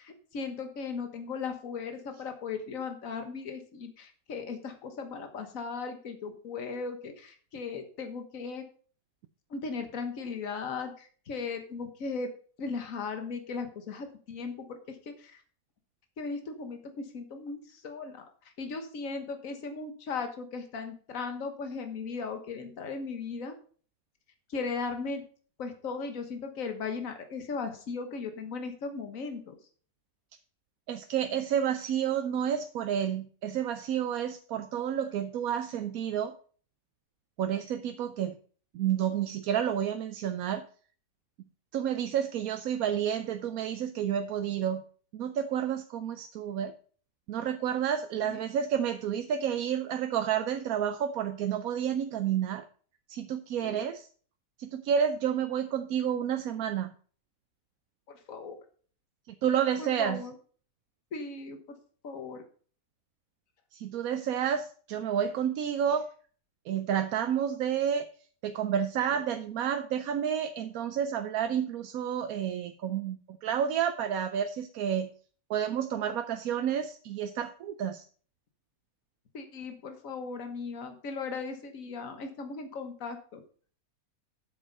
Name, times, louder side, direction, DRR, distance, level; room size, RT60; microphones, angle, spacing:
voice 1, 0.0-8.6 9.5-12.3 12.6-15.4 16.2-18.3 18.6-23.5 24.5-25.2 25.6-29.6 48.3-48.4 53.6-53.8 58.1-58.6 59.8-60.3 61.1-61.6 62.0-62.4 79.3-83.4, left 4 dB, 70° left, 6 dB, 1.7 m, -37 dB
voice 2, 30.9-36.4 37.4-38.4 38.7-40.7 41.7-44.8 45.1-46.7 47.3-52.6 53.1-54.1 54.6-56.9 59.4-60.2 63.7-66.1 66.7-68.1 68.4-75.1 75.5-78.0, right 9 dB, 85° right, 8 dB, 1.1 m, -30 dB
8.3 x 7.0 x 5.3 m, 0.43 s
omnidirectional pair, 1.5 m